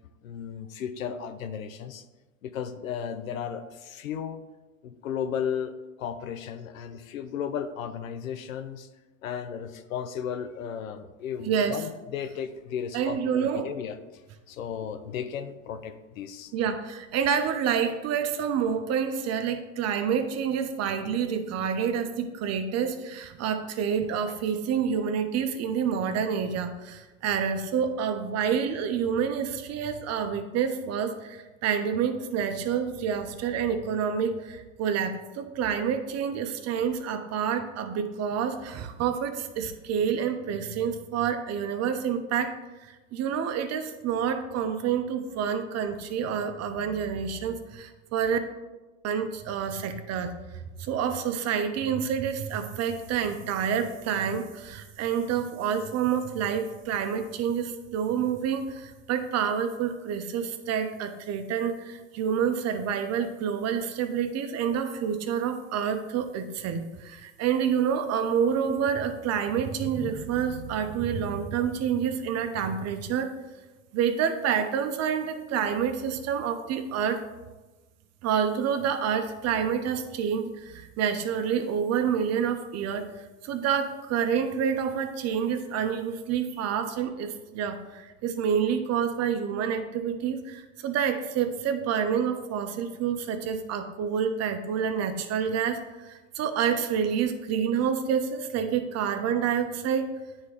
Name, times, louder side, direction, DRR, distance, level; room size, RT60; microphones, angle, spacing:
voice 1, 0.2-2.1 2.4-4.4 4.8-8.9 9.2-14.2 14.5-16.7, left 8 dB, 90° left, 9 dB, 0.6 m, -35 dB
voice 2, 11.5-11.8 12.9-13.7 16.5-42.5 42.8-48.4 49.0-50.3 50.8-73.3 73.9-77.2 78.2-83.1 83.4-100.1, right 7 dB, 40° right, 8 dB, 0.7 m, -28 dB
9.1 x 3.6 x 3.3 m, 1.2 s
hypercardioid pair, 95°, 39 cm